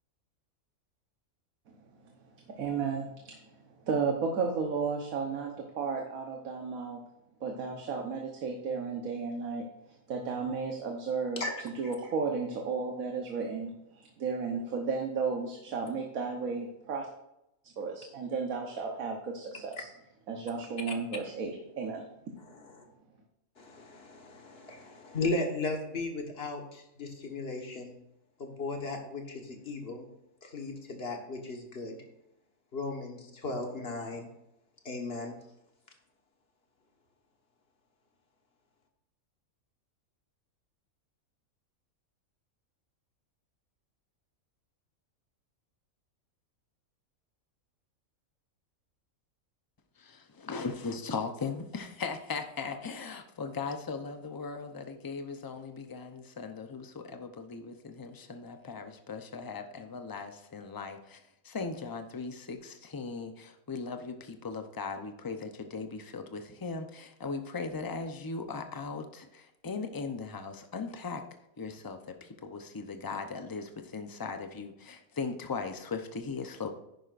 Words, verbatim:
Amen. The book of the law shall not depart out of thy mouth, but thou shalt meditate therein day and night, that thou mayest observe to do according to all that is written therein. For then those shall make thy way prosperous, and then thou shalt have good success. As Joshua one verse eight. Amen. Let love be without dissimulation. Abhor that which is evil, cleave to that which is good. Romans twelve nine. Amen. I was talking. For God so loved the world that he gave his only begotten Son, that whosoever believeth in him shall not perish, but shall have everlasting life. Saint John three sixteen. We love you, people of God. We pray that your day be filled with him. And we pray that as you are out and in the house, unpack yourself, that people will see the God that lives within inside of you. Think twice, swift to hear, slow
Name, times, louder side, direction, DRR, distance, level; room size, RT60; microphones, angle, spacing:
voice 1, 2.5-3.5 3.8-7.0 7.4-9.6 10.1-17.1 17.8-19.9 20.3-22.0, right 5 dB, 80° right, 1 dB, 1.5 m, -33 dB
voice 2, 22.4-22.8 23.6-28.0 28.4-30.1 30.4-32.0 32.7-34.3 34.8-35.4, left 2 dB, 45° left, 2 dB, 1.7 m, -36 dB
voice 3, 50.0-71.2 71.6-76.7, left 4 dB, 25° left, 6 dB, 0.5 m, -38 dB
10.5 x 10.0 x 2.5 m, 0.85 s
omnidirectional pair, 1.5 m